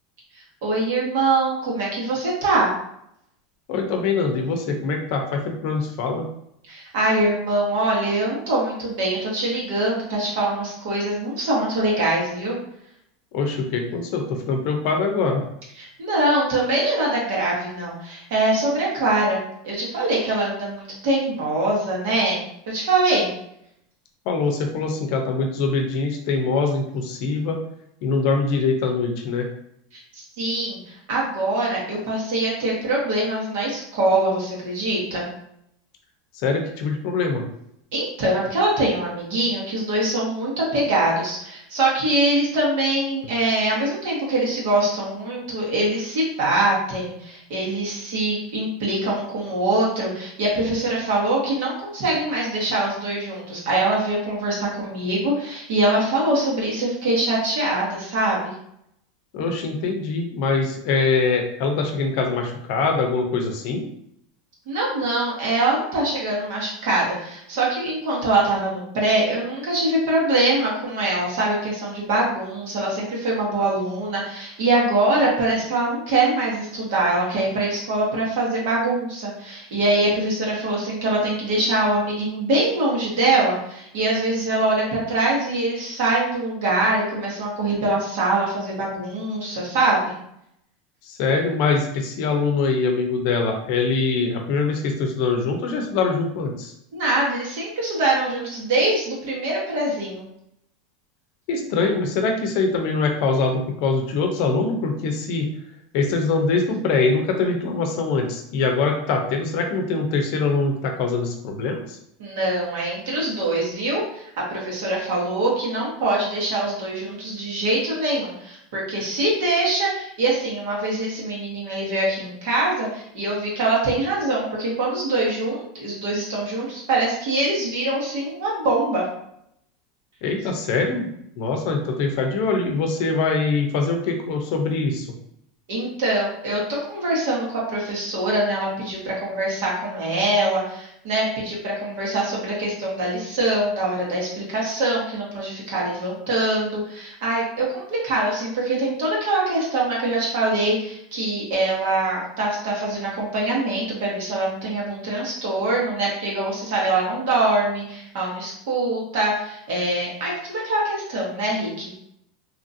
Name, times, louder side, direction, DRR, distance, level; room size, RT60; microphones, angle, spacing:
voice 1, 0.6-2.7 6.7-12.6 15.8-19.4 19.6-23.3 29.9-35.2 37.9-58.5 64.7-90.1 96.9-100.2 112.2-129.1 135.7-161.9, right 2 dB, 70° right, -4 dB, 1.3 m, -23 dB
voice 2, 3.7-6.2 13.3-15.4 24.3-27.6 28.0-29.5 36.3-37.4 59.3-63.8 91.0-96.7 101.5-105.5 105.9-112.0 130.2-131.1 131.4-135.1, left 4 dB, 60° left, 3 dB, 0.6 m, -23 dB
2.8 x 2.5 x 2.7 m, 0.73 s
supercardioid pair, 140°, 0 cm